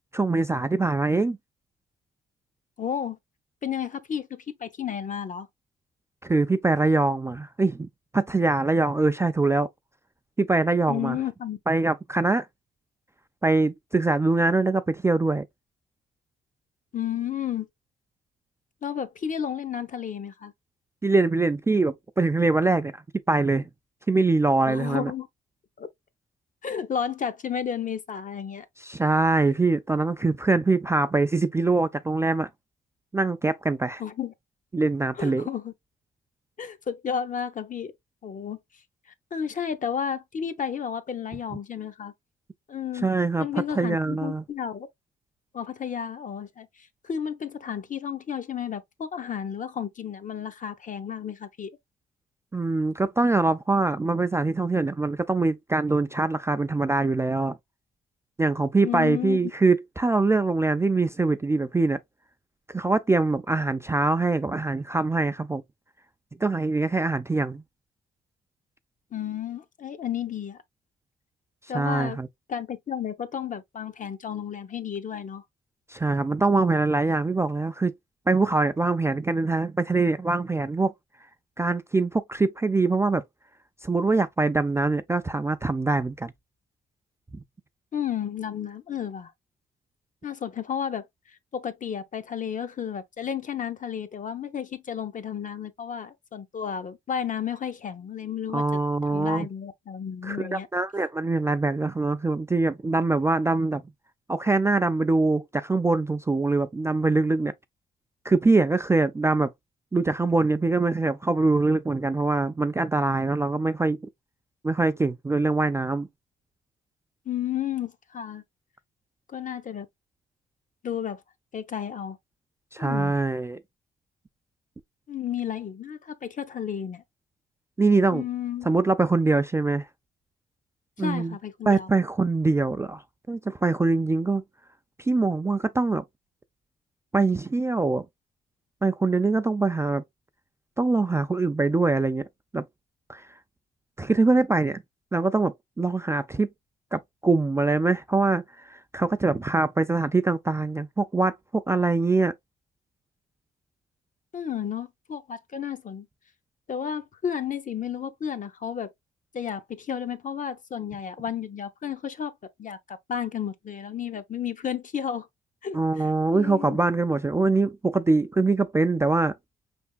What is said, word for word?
ช่วงเมษาที่ผ่านมาเองโอ้เป็นยังไงครับพี่คือพี่ไปที่ไหนมาเหรอคือพี่ไประยองมาเอ้ยพัทยาระยองเออใช่ถูกแล้วพี่ไประยออืงมามไปทกับคณะไปศึกษาดูงานด้วยแล้วก็ไปเที่ยวด้วยอืมแล้วแบบพี่ได้ลงเล่นน้ำทะเลไหมคะพี่เล่นพี่เล่นพี่แบบไปถึงทะเลวันแรกเนี่ยพี่ไปเลยที่ไม่รีรออะไรเลยทั้งนั้นอ่ะ ร้อนจัดใช่ไหมเดือนเมษาอย่างเงี้ยใช่พี่ตอนนั้นก็คือเพื่อนพี่พาไปสี่สิบกิโลออกจากโรงแรมอะนั่งแก๊ปกันไปโอ้โหเล่นน้ำทะเลสุดยอดมากค่ะพี่โอ้เออใช่แต่ว่าที่พี่ไปที่บอกว่าเป็นระยองใช่ไหมคะเออใช่ครับมันเป็พัทยานสถานที่ท่องเที่ยวอ๋อพัทยาอ๋อใช่คือมันเป็นสถานที่ท่องเที่ยวใช่ไหมแบบพวกอาหารหรือว่าของกินเนี่ยมันราคาแพงมากไหมคะพี่อืมก็ต้องยอมรับว่ามันเป็นสถานที่ท่องเที่ยวเนี่ยมันก็ต้องมีการโดนชาร์จราคาเป็นธรรมดาอยู่แล้วอะอย่างของพี่อืไปพี่มคือถ้าเราเลือกโรงแรมที่มีเซอร์วิสดีๆแบบพี่เนี่ยคือเขาก็เตรียมแบบอาหารเช้าให้กับอาหารค่ำให้ครับผมที่ต้องหาอีกทีก็แค่อาหารเที่ยงอืมเอ้ยอันนี้ดีอะ แต่ใช่ว่าครับ การไปเที่ยวเนี่ยก็ต้องแบบวางแผนจองโรงแรมให้ดีด้วยเนาะใช่ครับมันต้องวางแผนหลายๆอย่างพี่บอกแล้วคือไปภูเขาเนี่ยวางแผนการเดินทางไปทะเลเนี่ยวางแผนพวกการกินพวกทริปให้ดีเพราะว่าแบบสมมติว่าอยากไปดำน้ำเนี่ยก็สามารถทำได้เหมือนกันอืมดำน้ำเออว่ะน่าสนใจเพราะว่าแบบปกติอะไปทะเลก็คือแบบจะเล่นแค่น้ำทะเลแต่ว่าไม่เคยคิดจะลงไปดำน้ำเลยเพราะว่าส่วนตัวแบบว่ายน้ำไม่ค่อยแข็งเลยไม่รู้อ๋อว่าจะทำได้หรือว่าดำน้ำอะไรเงี้ยคือดำน้ำเนี่ยมันมีหลายแบบนะครับเนาะคือแบบที่แบบดำแบบว่าดำแบบเอาแค่หน้าดำไปดูจากข้างบนสูงๆหรือแบบดำไปลึกๆเนี่ยคือพี่อะก็เคยดำแบบดูจากข้างบนเนี่ยพี่ก็ไม่เคยเข้าไปดูลึกๆเหมือนกันเพราะว่ามันก็อันตรายแล้วเราก็ไม่ค่อยไม่ค่อยเก่งเรื่องว่ายน้ำ อืมค่ะก็น่าจะแบบดูแบบไกลๆเอาใชอืม่อืมมีอะไรอีกนะถ้าไปเที่ยวทะเลเนี่ยนี่นี่ต้องอืมสมมติเราไปคนเดียวใช่ไหมอืมใช่ค่ะไปคไปนเดียวไปคนเดียวเหรอต้องจะไปคนจริงๆก็พี่มองว่าก็ต้องแบบไปเที่ยวอะไปคนเดียวนี่ก็ต้องไปหาแบบต้องลองหาคนอื่นไปด้วยอะไรเงี้ยแบบคือถ้าเพื่อนได้ไปเนี่ยเราก็ต้องแบบลองหาทริปกับกลุ่มอะไรไหมเพราะว่าเขาก็จะแบบพาไปสถานที่ต่างๆอย่างพวกวัดพวกอะไรเงี้ยเออเนาะพวกวัดก็น่าสน แต่ว่าเพื่อนนี่สิไม่รู้ว่าเพื่อนอ่ะเขาแบบจะอยากไปเที่ยวได้ไหมเพราะว่าส่วนใหญ่อ่ะวันหยุดยาวเพื่อนเขาชอบแบบอยากกลับบ้านกันหมดเลยแล้วนี่แบบไม่มีเพื่อนเที่ยว อ๋อ อืเฮ้ยเขากลับบ้ามนกันหมดใช่ไหมโอ้อันนี้ปกติเพื่อนพี่ก็เป็นแต่ว่า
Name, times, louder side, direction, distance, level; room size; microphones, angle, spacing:
voice 1, 0.1-1.4 6.2-9.7 10.4-11.2 11.7-12.5 13.4-15.4 21.0-22.9 23.3-23.7 24.1-25.1 28.8-32.5 33.1-34.0 34.7-35.5 43.0-44.4 52.5-57.6 58.4-62.0 62.7-65.6 66.4-67.6 71.7-72.3 75.9-77.9 78.3-80.9 81.6-83.2 83.8-86.3 87.3-87.4 98.5-99.5 100.2-103.8 104.3-107.5 108.3-109.5 109.9-114.0 114.6-116.1 122.7-123.6 127.8-128.2 128.6-129.9 131.0-131.4 131.7-133.0 133.3-134.4 135.1-136.0 137.1-138.0 138.8-140.0 140.8-142.3 142.5-142.6 143.1-143.2 144.0-144.8 145.1-146.5 146.9-152.3 165.7-169.3, right 3 dB, 15° right, 0.3 m, -23 dB
voice 2, 2.8-3.2 3.6-5.5 10.9-11.6 16.9-17.7 18.8-20.5 24.7-25.3 25.8-25.9 26.6-28.6 34.0-34.3 35.2-35.7 36.6-37.9 38.2-38.6 39.3-42.1 42.7-43.1 43.4-44.9 45.5-46.7 47.0-51.7 58.8-59.5 69.1-70.6 71.7-72.2 72.5-75.4 87.9-89.3 90.2-91.1 91.5-98.6 99.1-100.7 117.3-118.4 119.3-119.9 120.8-121.2 121.5-122.2 122.8-123.1 125.1-127.0 128.1-128.7 131.0-131.9 154.3-156.1 156.7-158.9 159.3-162.3 162.6-165.3 165.6-166.8, left 8 dB, 40° left, 0.8 m, -32 dB
5.3 x 3.5 x 2.2 m
cardioid pair, 90°, 20 cm